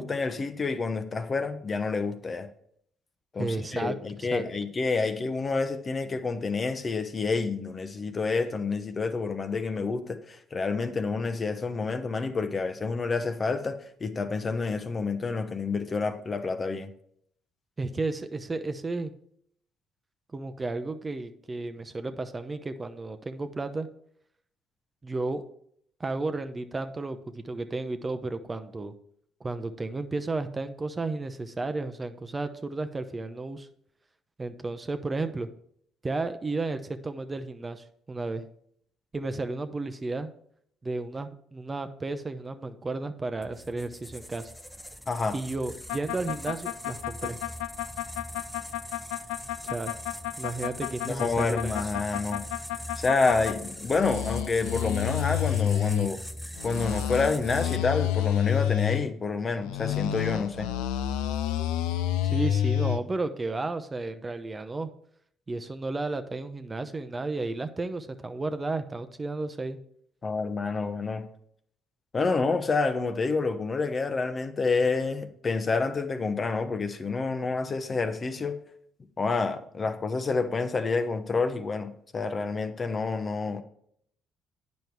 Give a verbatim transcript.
gusta en el sitio y cuando está afuera ya no le gusta ya. Entonces, Exacto, hay que, exacto. hay que, hay que uno a veces tiene que contenerse y decir, hey, no necesito esto, no necesito esto, por más de que me guste, realmente no necesita esos momentos, man, y porque a veces uno le hace falta y está pensando en esos momentos en los que no invirtió la, la plata bien. Es que ese, ese, ese como que algo que, que me suele pasar a mí, que cuando no tengo plata, yo hago rendir tanto lo poquito que tengo y todo, pero cuando, cuando tengo empiezo a gastar en cosas innecesarias, o sea, en cosas absurdas que al final no uso. Entonces, por ejemplo, ya iba en el sexto mes del gimnasio una vez y me salió una publicidad de unas una pesas y unas mancuernas para hacer ejercicio en casa. Y Ajá. yo, yendo al gimnasio, las compré. O sea, imagínate que es No, necesario eso. hermano. O sea, y- bueno, aunque por lo menos, ah, cuando, cuando, cuando no fuera al gimnasio y tal, por lo menos iba a tener ahí, por lo menos. O sea, siento yo, no sé. Sí, sí, no, pero que va, o sea, en realidad no. Y eso no la, la trae un gimnasio ni nada, y ahí las tengo, o sea, están guardadas, están oxidándose ahí. No, hermano, bueno. Bueno, no, o sea, como te digo, lo que uno le queda realmente es pensar antes de comprar, ¿no? Porque si uno no hace ese ejercicio, oa, las cosas se le pueden salir de control y bueno, o sea, realmente no, no.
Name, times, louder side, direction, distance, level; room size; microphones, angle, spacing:
voice 1, 0.0-2.5 3.3-16.9 45.1-45.4 51.1-52.5 53.0-56.2 56.6-60.7 70.2-71.3 72.1-78.6 79.2-83.6, left 4 dB, 40° left, 0.9 m, -28 dB
voice 2, 3.4-4.0 4.3-4.4 17.8-19.1 20.3-23.9 25.0-25.4 26.0-28.9 29.4-33.7 34.4-35.5 36.0-38.4 39.1-40.3 40.8-44.5 45.3-47.4 49.6-49.9 50.4-51.7 62.2-64.9 65.5-69.8, right 3 dB, 30° right, 0.7 m, -33 dB
sound 1, 43.4-57.8, equal, 5° left, 0.8 m, -42 dB
sound 2, 45.9-53.6 53.9-56.1 56.6-59.1 59.6-63.0, left 11 dB, 80° left, 0.4 m, -29 dB
9.1 x 5.3 x 4.6 m
hypercardioid pair, 55°, 0 cm